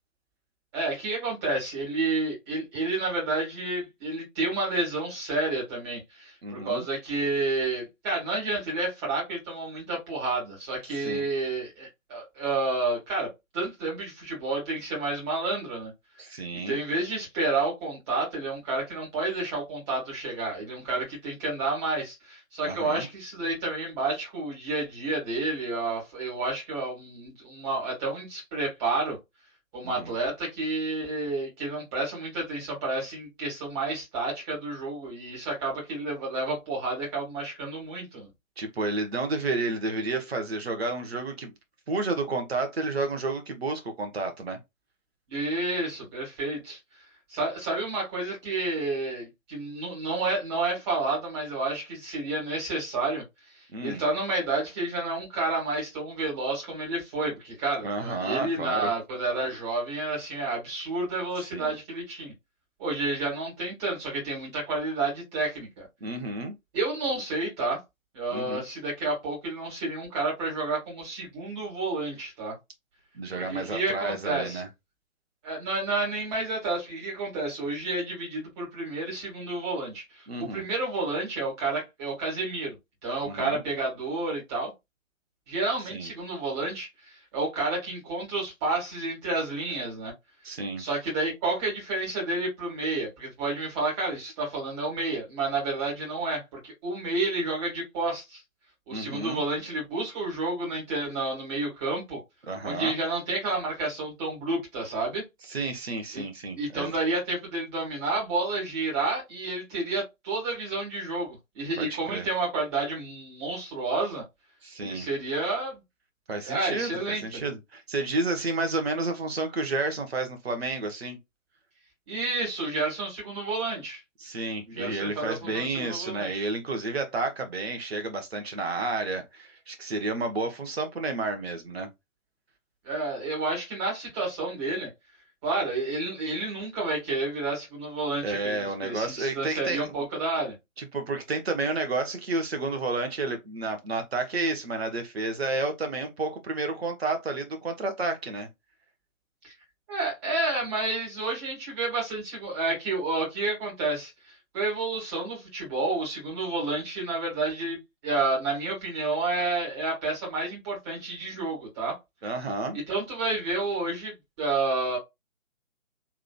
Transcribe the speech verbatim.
É, o que que acontece? Ele, ele, ele, na verdade, ele tem uma lesão séria também. Por Uhum. causa que, cara, não adianta, ele é fraco, ele toma muita porrada. Só Sim, que, ah, cara, tanto tempo de futebol ele tem que ser mais malandro, né? Então, sim. em vez de esperar o contato, ele é um cara que não pode deixar o contato chegar. Ele é um cara que tem que andar mais. Só que eu acho Aham. que isso daí também bate com o dia a dia dele. a- Eu acho que é um- uma, até um despreparo como Uhum. atleta que, que ele não presta muita atenção, parece em questão mais tática do jogo. E isso acaba que ele leva, leva porrada e acaba machucando muito, né? Tipo, ele não deveria, ele deveria fazer, jogar um jogo que fuja do contato, ele joga um jogo que busca o contato, né? Isso, perfeito. Sa- Sabe uma coisa que, que nu- não é, não é falada, mas eu acho que seria necessário? Ele Hum. tá numa idade que ele já não é um cara mais tão veloz como ele foi, porque, cara, Aham, ele claro. na, quando era jovem era assim, absurda a Sim. velocidade que ele tinha. Hoje ele já não tem tanto, só que ele tem muita qualidade técnica. Uhum. Eu não sei, tá? Ah, Uhum. se daqui a pouco ele não seria um cara para jogar como segundo volante, tá? De jogar Porque o mais que atrás ali, acontece? né? É, Não, é- não é nem mais atrás, porque o que acontece? Hoje é dividido por primeiro e segundo volante. O Uhum. primeiro volante é o cara, é o Casemiro. Então é o cara Uhum. pegador e tal. Geralmente, Sim. segundo volante é o cara que encontra os passes entre as linhas, né? Sim. Só que daí qual que é a diferença dele pro meia? Porque tu pode me falar, cara, isso que você tá falando é o meia, mas na verdade não é, porque o meia ele joga de costas. O segundo Uhum. volante ele busca o jogo no, inter- no, no meio-campo, onde ele Aham. já não tem aquela marcação tão abrupta, sabe? Sim, sim, E- sim, sim. Então Ex- daria tempo dele dominar a bola, girar e ele teria toda a visão de jogo. E, e Pode como ele tem crer. uma qualidade monstruosa, ele Sim. seria Faz ah, sentido, faz excelente. sentido. Você diz assim mais ou menos a função que o Gerson faz no Flamengo, assim? Isso, o Gerson é o segundo volante. Sim, O e Gerson ele ele faz a faz função do bem segundo isso, né? E volante. ele inclusive ataca bem, chega bastante na área. Acho que seria uma boa função pro Neymar mesmo, né? É, eu acho que na situação dele, claro, ele, ele nunca vai querer virar segundo volante, É, acredito o que ele se negócio. E tem, distanciaria um tem, pouco da área. tipo, porque tem também o negócio que o segundo volante, ele, na, no ataque é isso, mas na defesa é o, também um pouco o primeiro contato ali do contra-ataque, né? É, é, mas hoje a gente vê bastante. segu- É que o, o que acontece? Com a evolução do futebol, o segundo volante, na verdade, é, na minha opinião, é, é a peça mais importante de jogo, tá? Aham. Então tu vai ver hoje. ah,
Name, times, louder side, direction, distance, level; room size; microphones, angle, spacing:
voice 1, 0.7-15.9 16.7-29.2 29.7-38.3 45.3-46.8 47.3-53.2 53.5-62.3 62.8-65.9 66.7-67.8 68.1-72.6 73.3-74.6 75.4-82.8 83.0-84.7 85.5-90.1 90.8-98.4 98.9-102.2 102.6-105.2 106.1-106.2 106.5-114.2 114.8-115.8 116.4-117.5 122.1-124.0 124.7-126.4 132.8-134.9 135.4-140.5 149.4-149.5 149.9-162.0 162.7-165.0, right 2 dB, 20° right, 2.2 m, -30 dB
voice 2, 6.4-6.8 10.9-11.3 16.2-16.8 22.6-23.1 29.8-30.1 38.6-41.5 41.9-44.6 53.7-54.0 57.8-58.9 61.5-61.7 66.0-66.5 68.3-68.6 73.1-74.7 80.3-80.6 83.2-83.6 85.9-86.1 90.4-90.8 98.9-99.4 102.5-103.0 105.5-106.9 111.8-112.3 114.6-115.1 116.3-121.2 124.2-131.9 138.2-140.0 140.8-148.5 162.2-162.8, right 3 dB, 45° right, 1.2 m, -31 dB
3.6 x 3.3 x 2.3 m
figure-of-eight pair, 145°, 42 cm